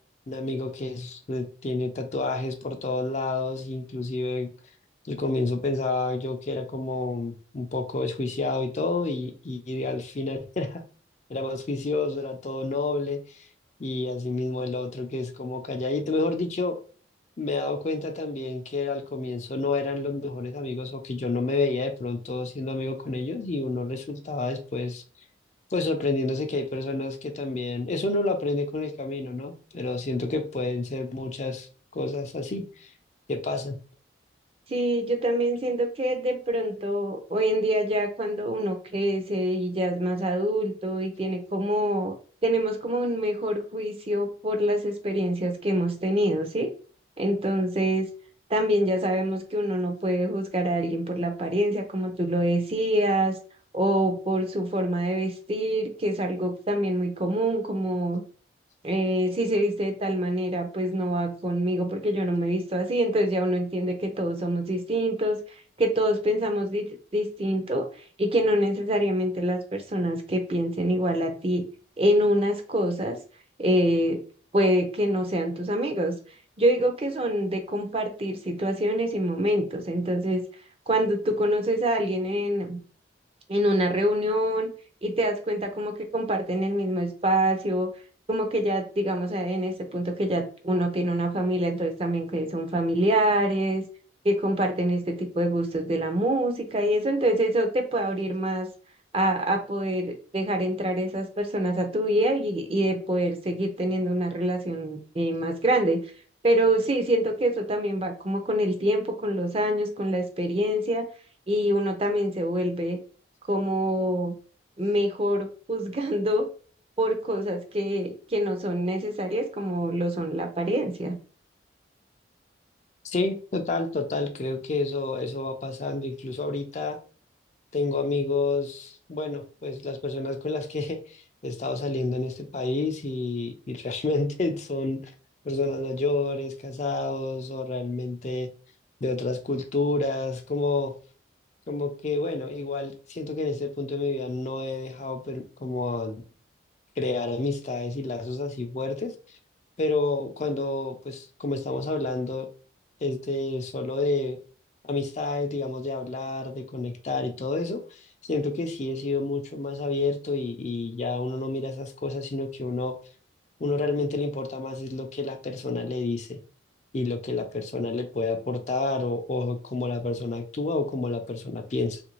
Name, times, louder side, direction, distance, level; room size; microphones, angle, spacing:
voice 1, 0.3-4.5 5.0-10.8 11.3-13.5 13.8-16.8 17.4-25.0 25.7-32.9 33.3-33.8 123.0-127.0 127.7-135.1 135.4-138.5 139.0-140.9 141.7-146.2 147.0-149.4 149.8-152.5 153.0-154.4 154.8-162.9 163.6-166.4 166.9-172.0, left 3 dB, 40° left, 0.4 m, -29 dB
voice 2, 34.7-42.1 42.4-46.7 47.2-48.1 48.5-53.4 53.7-58.2 58.8-65.4 65.8-66.9 67.1-67.9 68.2-71.6 72.0-73.2 73.6-74.2 74.5-76.2 76.6-80.4 80.9-82.8 83.5-84.7 85.0-87.9 88.3-93.8 94.2-98.7 99.1-106.0 106.4-111.1 111.5-113.0 113.5-114.3 114.8-116.5 117.0-121.2, right 1 dB, 30° right, 0.5 m, -25 dB
3.1 x 2.5 x 3.0 m
head